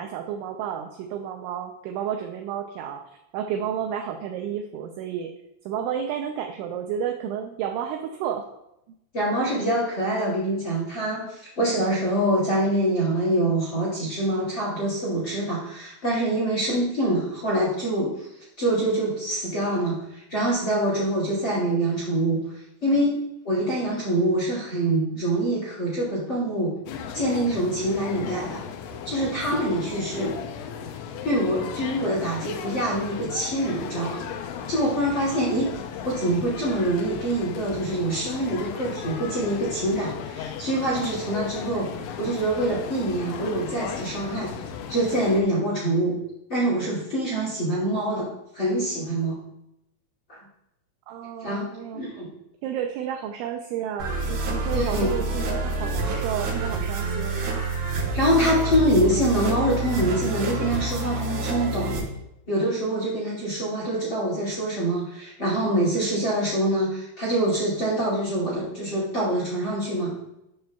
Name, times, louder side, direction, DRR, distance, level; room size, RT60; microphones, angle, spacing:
voice 1, 0.0-5.4 5.7-8.5 51.1-52.0 52.6-57.4, right 9 dB, 90° right, 4 dB, 2.6 m, -31 dB
voice 2, 9.1-18.3 18.6-22.4 22.8-26.7 27.1-28.6 29.0-30.3 31.2-34.2 34.7-35.7 36.0-41.9 42.2-44.5 44.9-46.2 46.5-48.3 48.5-49.4 50.3-50.4 51.4-52.3 54.7-55.1 58.1-62.0 62.5-70.1, right 1 dB, 35° left, -6 dB, 2.0 m, -25 dB
sound 1, 26.9-45.4, left 7 dB, 80° left, 2.6 m, -36 dB
sound 2, 54.0-62.0, right 2 dB, 60° right, 3.8 m, -27 dB
12.5 x 6.6 x 2.3 m, 0.85 s
omnidirectional pair, 6.0 m